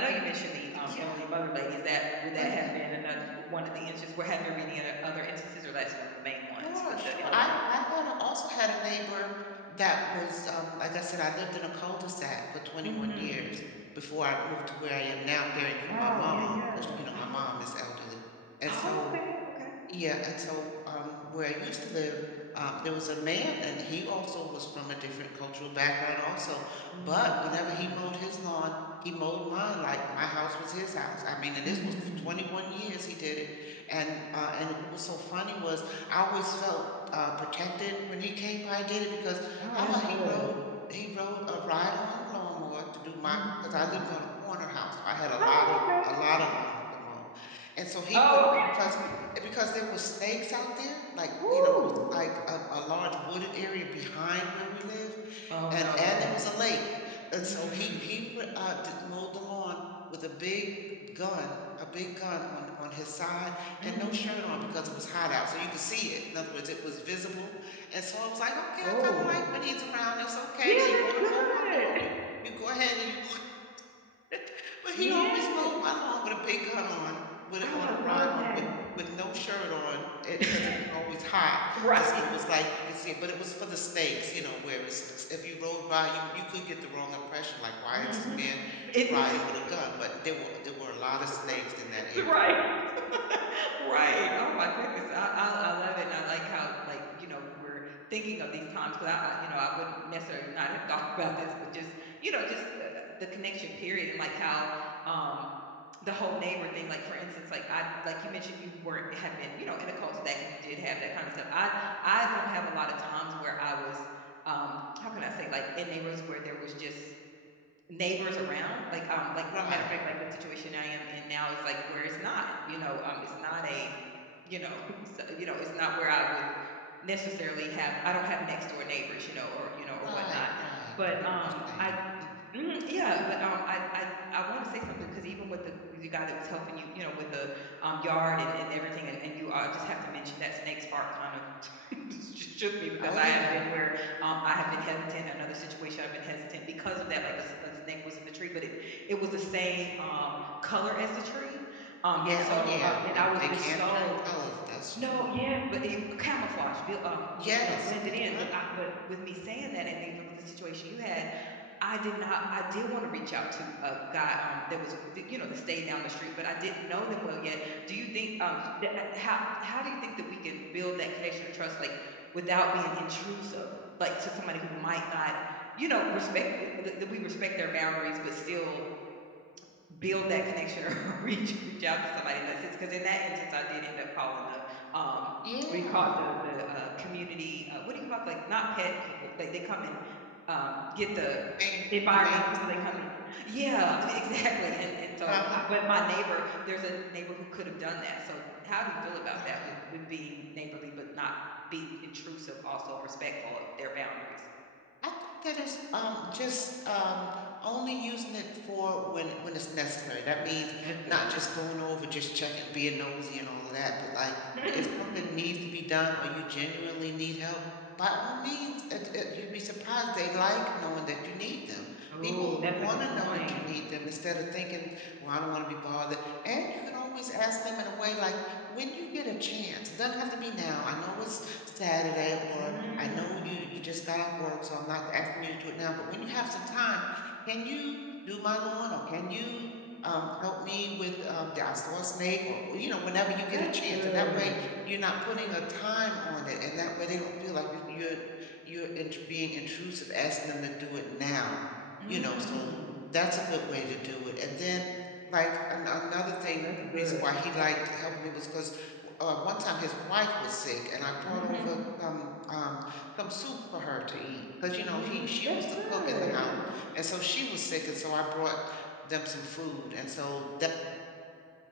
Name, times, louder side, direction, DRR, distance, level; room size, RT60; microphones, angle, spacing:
voice 1, 0.0-6.7 7.0-7.3 12.8-13.5 15.8-17.5 18.7-19.7 26.9-27.3 27.7-27.9 31.6-32.4 39.6-40.5 43.2-44.0 45.4-46.2 48.1-48.8 51.4-52.0 55.5-56.3 57.4-58.1 63.8-64.8 68.8-69.4 70.6-72.0 74.9-75.7 77.6-78.7 80.4-80.8 81.8-82.2 87.9-88.5 88.9-89.4 91.9-92.8 93.1-105.5 106.0-117.0 117.9-120.1 120.4-123.9 124.5-124.8 125.3-126.8 127.0-132.0 132.5-154.2 154.9-157.3 157.6-173.7 174.0-178.8 179.9-185.3 185.7-190.2 190.5-191.4 191.9-201.3 201.7-204.4 210.8-211.2 214.5-215.4 222.1-223.7 232.5-233.7 243.5-244.6 252.0-253.0 256.6-257.2 261.3-261.8 264.9-266.6, right 2 dB, 40° right, 2 dB, 0.6 m, -33 dB
voice 2, 0.8-1.3 2.4-2.8 3.2-3.3 6.6-9.3 9.7-13.6 14.0-18.2 18.6-19.2 19.9-22.2 22.5-28.7 29.0-31.9 32.2-36.8 37.1-40.6 40.9-45.8 46.0-48.4 48.8-48.9 49.2-51.8 52.1-56.8 57.1-59.8 60.1-60.7 61.0-72.1 72.4-73.4 74.3-77.2 77.5-78.6 78.9-80.4 80.9-92.3 119.5-120.0 130.0-131.0 131.7-131.9 143.0-143.6 144.7-144.8 152.2-155.3 157.4-158.5 185.4-186.0 191.6-192.4 192.7-193.0 195.3-195.6 199.3-199.7 205.0-205.1 205.4-214.3 214.7-217.6 218.0-238.0 238.3-239.7 240.0-251.6 252.1-252.8 253.1-254.9 255.3-258.9 259.2-270.7, left 3 dB, 40° left, 4 dB, 0.5 m, -34 dB
6.1 x 4.5 x 4.9 m, 2.5 s
head